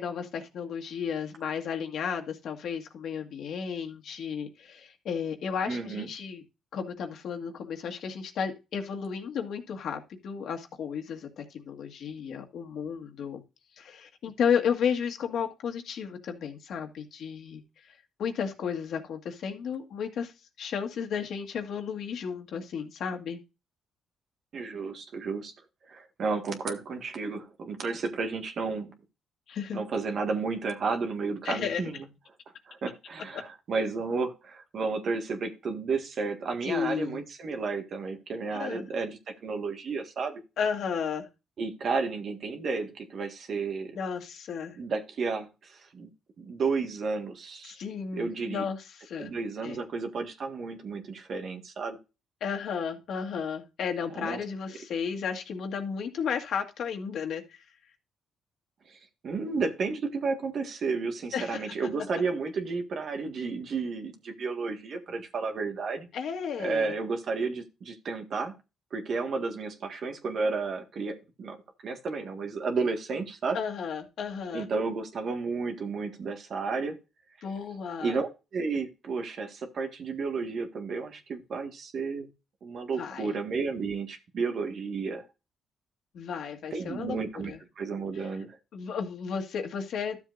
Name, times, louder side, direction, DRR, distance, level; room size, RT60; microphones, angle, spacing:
voice 1, 0.0-6.4 6.7-13.4 13.8-17.6 18.2-20.3 20.6-23.4 29.5-29.8 31.5-31.9 33.3-33.4 36.6-37.2 38.5-38.9 40.6-41.3 43.9-44.8 47.6-49.3 49.6-49.8 52.4-57.6 61.3-61.7 66.1-66.9 73.5-74.7 77.4-78.2 83.0-83.4 86.1-87.2 87.4-87.6 88.7-90.2, left 7 dB, 70° left, 4 dB, 1.8 m, -33 dB
voice 2, 5.7-6.1 24.5-25.5 25.9-28.9 29.7-32.1 32.7-40.4 41.6-43.9 44.8-46.1 46.4-47.8 48.2-48.6 49.2-52.0 54.2-54.4 58.9-59.0 59.2-66.1 66.6-68.5 68.9-71.6 71.8-73.6 74.5-77.0 78.0-82.3 82.6-85.2 86.7-88.6, right 4 dB, 55° right, 5 dB, 1.7 m, -32 dB
12.5 x 7.3 x 2.6 m, 0.28 s
cardioid pair, 90°, 0 cm